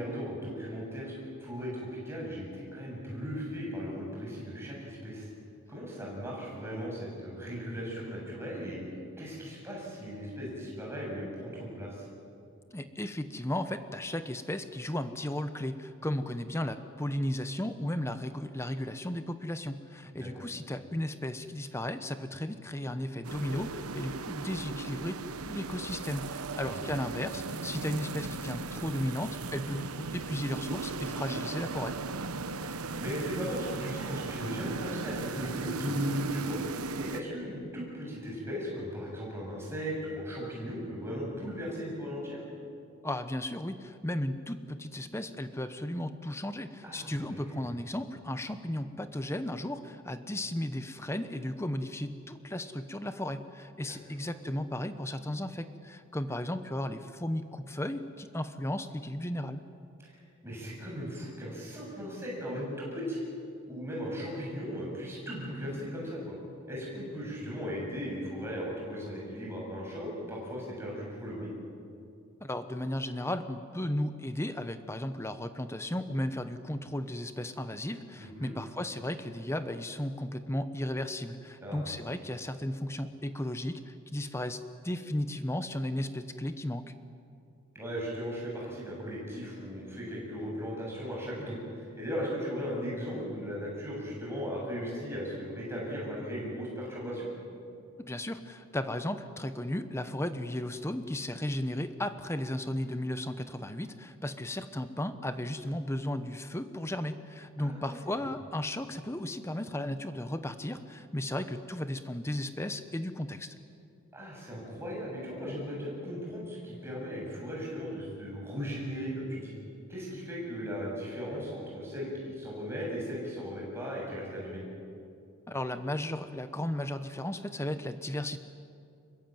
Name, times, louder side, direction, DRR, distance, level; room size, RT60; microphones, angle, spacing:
voice 1, 0.0-5.3 5.7-8.8 9.2-12.1 20.1-20.3 26.6-26.9 32.6-36.6 37.0-42.4 46.8-47.6 53.9-54.3 60.0-60.2 60.4-63.2 63.7-66.3 66.7-71.5 78.2-78.6 81.6-81.9 87.7-97.3 107.6-108.0 114.1-119.5 119.9-124.6, equal, 10° right, -4 dB, 7.1 m, -37 dB
voice 2, 12.7-32.0 43.0-59.6 72.4-86.9 98.0-113.5 125.5-128.4, left 1 dB, 10° left, 10 dB, 0.8 m, -35 dB
sound 1, 23.2-37.2, right 3 dB, 80° right, 1.0 m, -37 dB
25.5 x 22.0 x 9.1 m, 2.5 s
head